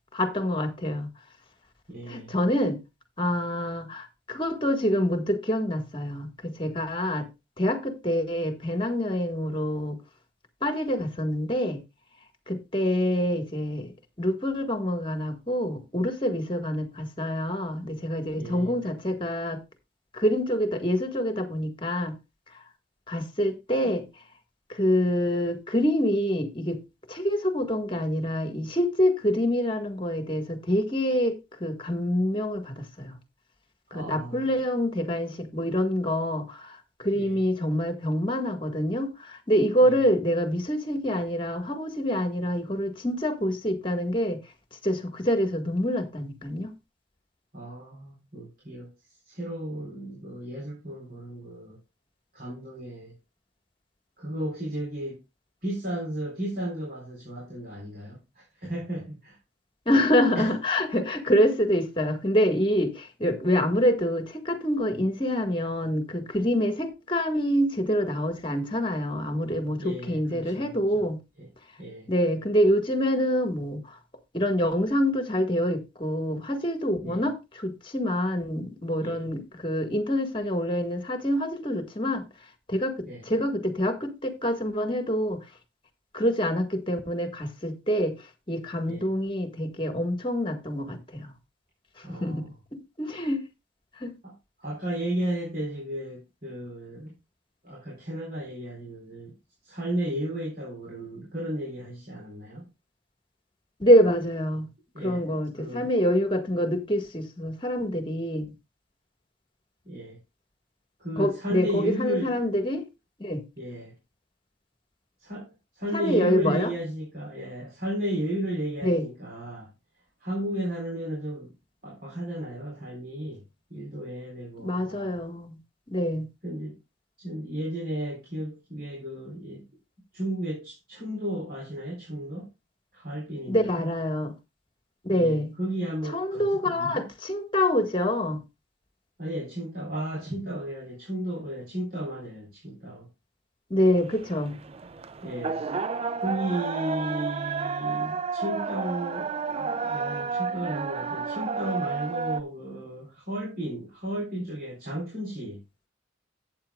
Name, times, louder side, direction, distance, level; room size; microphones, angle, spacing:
voice 1, 0.1-1.1 2.1-2.8 3.2-7.3 7.6-10.0 10.6-11.8 12.5-19.6 20.1-22.1 23.1-24.0 24.7-26.8 27.1-33.2 33.9-44.4 44.8-46.7 59.8-71.2 72.1-74.0 74.3-82.2 82.7-85.4 86.1-91.3 92.1-92.4 92.7-93.4 94.0-94.1 103.8-104.6 105.0-108.4 111.2-112.8 113.2-113.4 115.9-116.7 118.8-119.0 124.6-125.6 125.9-126.3 133.5-134.3 135.0-135.5 136.1-138.4 143.7-144.6, equal, 25° left, 1.7 m, -26 dB
voice 2, 1.9-2.4 18.4-18.8 23.8-23.9 33.9-34.5 37.1-37.4 39.8-40.0 47.5-48.9 49.3-51.8 52.3-53.2 54.2-55.2 55.6-59.4 60.4-60.5 69.8-71.1 71.4-71.5 71.8-72.1 77.0-77.3 79.0-79.3 83.1-83.3 88.9-89.1 92.0-92.5 94.2-94.3 94.6-97.1 97.6-99.3 99.6-102.7 104.9-105.9 109.8-110.2 111.0-112.4 113.6-113.9 115.2-119.7 120.2-121.5 121.8-123.4 123.7-125.2 126.4-126.8 127.2-129.7 130.1-132.5 132.9-133.8 135.1-137.1 139.2-143.1 145.2-145.6 146.2-155.6, right 1 dB, 55° right, 4.0 m, -34 dB
Call to Prayer Old Dehli, 143.8-152.4, right 5 dB, 30° right, 0.4 m, -31 dB
13.5 x 8.9 x 2.4 m
head